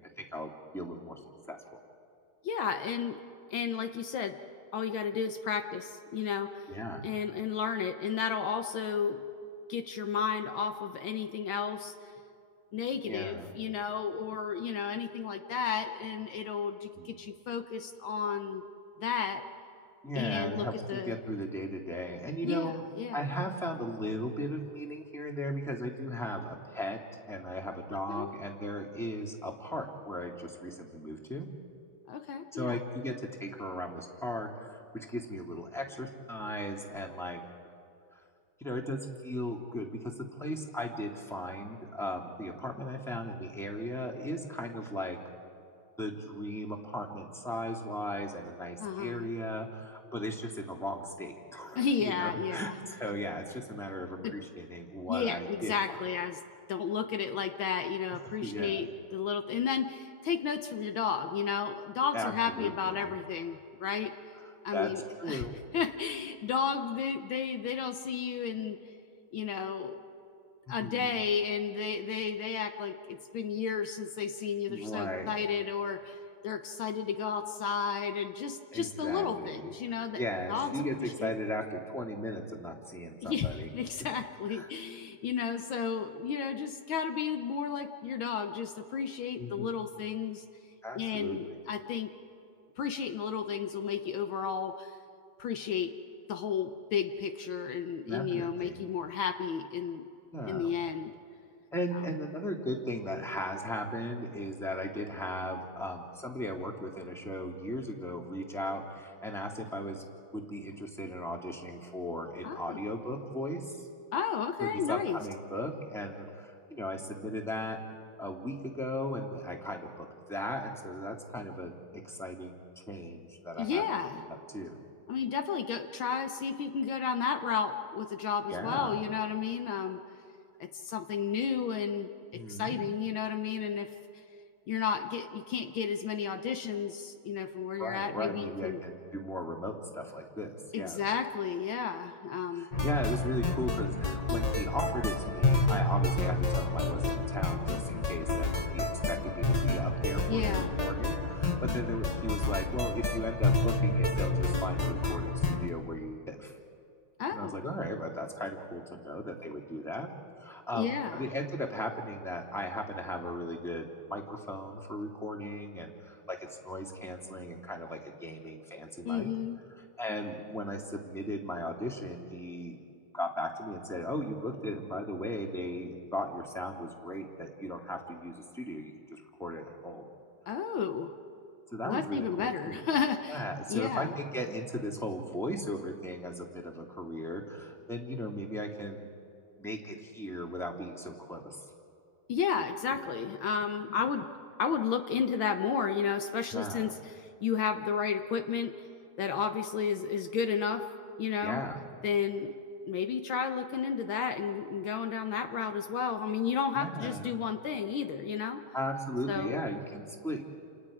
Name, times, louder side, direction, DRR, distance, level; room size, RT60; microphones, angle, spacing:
voice 1, 0.2-1.2 1.5-1.6 6.7-7.1 13.0-13.5 17.0-17.1 20.0-22.8 23.1-27.0 27.3-31.5 32.5-33.1 33.4-37.4 38.6-45.2 46.0-56.0 58.4-58.8 62.1-63.1 64.7-64.9 65.2-65.5 70.7-71.2 74.7-75.3 78.7-83.7 84.5-84.7 89.4-89.7 90.8-91.6 98.0-98.9 100.3-100.7 101.7-110.0 110.3-113.9 114.6-117.8 118.2-122.6 122.9-123.8 124.1-124.2 124.5-124.8 128.5-129.0 132.3-132.9 137.8-141.0 142.5-156.6 157.3-160.1 160.4-163.8 164.1-169.3 170.0-172.8 173.1-180.1 181.7-182.9 183.3-189.1 189.6-191.6 196.5-196.9 201.4-201.8 206.7-207.4 208.7-210.4, equal, ahead, 1 dB, 1.8 m, -37 dB
voice 2, 2.4-3.2 3.5-4.4 4.7-6.7 7.0-9.2 9.7-11.9 12.7-18.6 19.0-19.4 20.1-21.2 22.4-23.2 28.1-28.3 32.1-32.8 48.8-49.3 51.7-52.7 54.2-54.3 55.1-56.4 56.7-64.1 64.6-65.4 65.7-68.8 69.3-70.0 70.7-80.2 80.5-81.3 83.2-90.4 90.9-92.1 92.8-94.9 95.4-95.9 96.3-100.0 100.5-101.1 101.9-102.1 112.4-112.8 114.1-115.2 123.6-124.2 125.1-130.0 130.6-133.9 134.7-138.8 140.7-142.7 150.3-150.7 157.2-157.6 160.7-161.3 169.0-169.6 180.5-181.1 181.8-183.4 183.7-184.1 192.3-194.3 194.6-198.7 199.2-200.8 201.2-201.6 202.0-202.5 202.8-208.6 209.3-209.6, left 7 dB, 70° left, 7 dB, 1.6 m, -33 dB
Acid Adventures - Pink Arp, 142.7-155.7, left 3 dB, 30° left, 0.7 m, -29 dB
29.0 x 28.5 x 4.9 m, 2.4 s
omnidirectional pair, 2.3 m